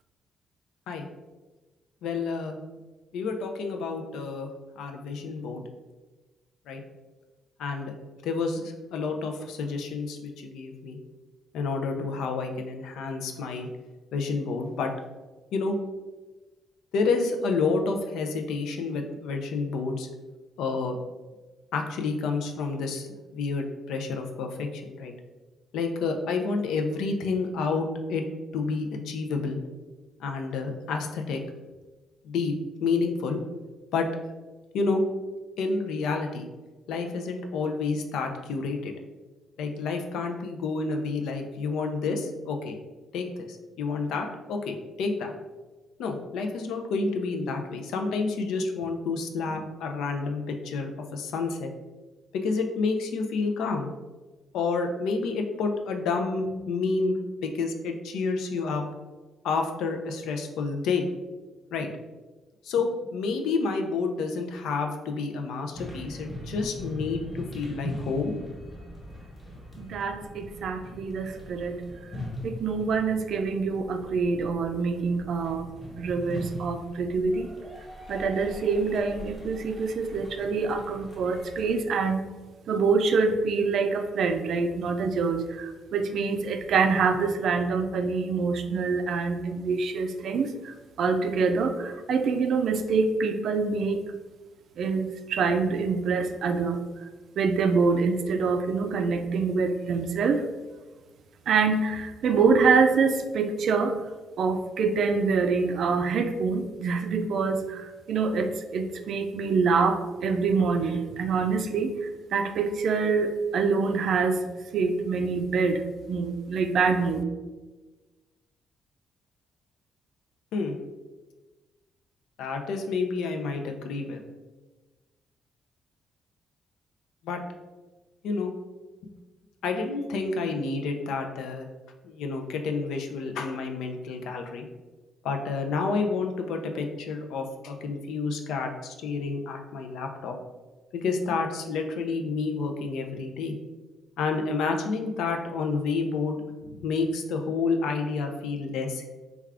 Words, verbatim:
Hi. Well, uh, we were talking about uh, our vision board, right? And there was a lot of suggestions which you gave me in order to how I can enhance my vision board. But you know, there is a lot of hesitation with vision boards. Uh, actually comes from this weird pressure of perfection, right? Like uh, I want everything out it to be achievable and uh, aesthetic, deep, meaningful. But you know, in reality, life isn't always that curated. Like life can't be go in a way like you want this, okay, take this. You want that, okay, take that. No, life is not going to be in that way. Sometimes you just want to slap a random picture of a sunset because it makes you feel calm. Or maybe it put a dumb meme because it cheers you up after a stressful day, right? So maybe my board doesn't have to be a masterpiece. It just need to feel like home. That's exactly the spirit. Like, no one is giving you a grade or making a rivers of creativity. But at the same time, if you see this is literally a comfort space, and the board should feel like a friend, right? Not a judge. Which means it can have this random, funny, emotional, and ambitious things all together. I think you know mistake people make is trying to impress other with their board instead of you know connecting with themselves. And my board has this picture of kitten wearing a headphone just because you know it's it's make me laugh every morning. And honestly, that picture alone has saved many bad mood, like bad mood. Hmm, that is maybe I might agree with. But you know, I didn't think I needed that uh, you know kitten visual in my mental gallery. But uh, now I want to put a picture of a confused cat staring at my laptop because that's literally me working every day. And imagining that on Wayboard makes the whole idea feel less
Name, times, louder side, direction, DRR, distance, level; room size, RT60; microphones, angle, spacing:
voice 1, 2.0-2.6 3.1-4.5 4.8-5.6 6.7-6.8 7.6-7.9 8.2-11.0 11.5-13.7 14.1-14.9 15.5-15.8 16.9-20.1 20.6-21.0 21.7-23.1 23.3-25.1 25.7-28.2 28.5-29.6 30.2-31.4 32.2-32.5 32.8-33.4 33.9-34.1 34.7-35.0 35.6-36.5 36.9-38.9 39.6-42.8 43.1-45.3 46.0-51.7 52.3-53.9 54.5-58.8 59.4-61.1 61.7-61.9 62.6-68.3 120.5-120.8 122.4-124.2 127.2-127.4 128.2-128.5 129.0-129.1 129.6-131.7 132.0-134.7 135.2-140.4 140.9-143.6 144.2-146.4 146.7-149.1, left 4 dB, 90° left, 4 dB, 0.4 m, -29 dB
sound 1, 65.7-81.7, left 1 dB, 10° left, 0.9 m, -41 dB
voice 2, 69.8-71.8 72.4-75.7 76.0-77.5 78.1-82.2 82.7-94.0 94.8-96.8 97.4-100.4 101.5-104.0 104.4-114.5 114.7-115.8 116.1-117.2, right 4 dB, 65° right, 7 dB, 0.3 m, -25 dB
3.5 x 2.3 x 3.3 m, 1.2 s
cardioid pair, 110°, 0 cm